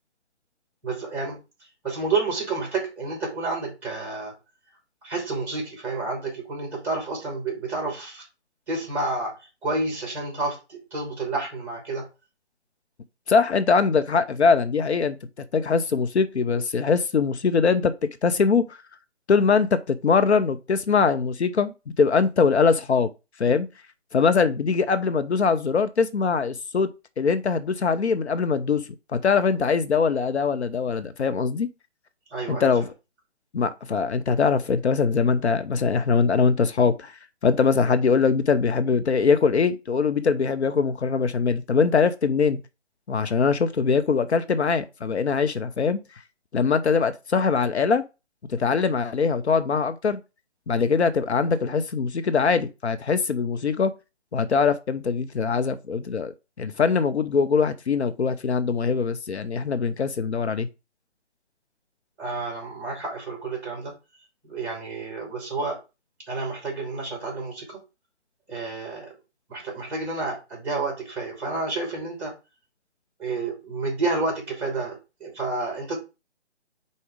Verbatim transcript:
بس يعني بس موضوع الموسيقى محتاج ان انت تكون عندك آه، حس موسيقي، فاهم؟ عندك يكون انت بتعرف اصلا، ب- بتعرف تسمع كويس عشان تعرف ت- تظبط اللحن مع كده. صح، أنت عندك حق فعلًا، دي حقيقة، أنت بتحتاج حِس موسيقي، بس الحِس الموسيقي ده أنت بتكتسبه طول ما أنت بتتمرّن وبتسمع الموسيقى، بتبقى أنت والآلة صحاب، فاهم؟ فمثلًا بتيجي قبل ما تدوس على الزرار تسمع الصوت اللي أنت هتدوس عليه من قبل ما تدوسه، فتعرف أنت عايز ده والّا ده والّا ده والّا ده، فاهم قصدي؟ ايوه أنت ايوه لو ف فاهم. ما فأنت هتعرف أنت مثلًا زي ما أنت مثلًا إحنا وأنت أنا وأنت أصحاب، فأنت مثلًا حد يقول لك بيتر بيحب بت ياكل إيه، تقول له بيتر بيحب ياكل مكرونة بشاميل، طب أنت عرفت منين؟ ما عشان أنا شُفته بياكل وأكلت معاه، فبقينا عِشرة، فاهم؟ لمّا أنت تبقى تتصاحب على الآلة وتتعلم عليها وتقعد معاها أكتر، بعد كده هتبقى عندك الحس الموسيقي ده عادي، فهتحس بالموسيقى وهتعرف إمتى دي تتعزف وإمتى ده الفن موجود جوّه كل واحد فينا، وكل واحد فينا عنده موهبة، بس يعني إحنا بنكسل ندوّر عليها. آه معاك حق في كل الكلام ده. يعني بس هو انا محتاج ان انا عشان اتعلم موسيقى، آه، محتاج محتاج ان انا اديها وقت كفايه. فانا شايف ان انت آه، مديها الوقت الكفايه ده. فانت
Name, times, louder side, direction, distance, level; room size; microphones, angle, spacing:
voice 1, 0.8-1.4 1.8-4.3 5.0-8.2 8.7-12.1 32.3-32.7 62.2-63.9 64.4-65.8 66.3-67.8 68.5-69.1 69.5-72.3 73.2-75.9, right 3 dB, 5° right, 2.7 m, -30 dB
voice 2, 13.3-15.2 15.5-18.8 19.3-23.1 23.4-23.7 24.1-26.9 27.2-31.7 32.5-32.8 33.5-37.1 37.4-42.6 43.1-46.0 46.5-48.0 48.5-50.2 50.7-53.9 54.3-56.3 56.6-60.7, left 5 dB, 70° left, 0.7 m, -22 dB
4.8 x 4.2 x 4.8 m
figure-of-eight pair, 155°, 35 cm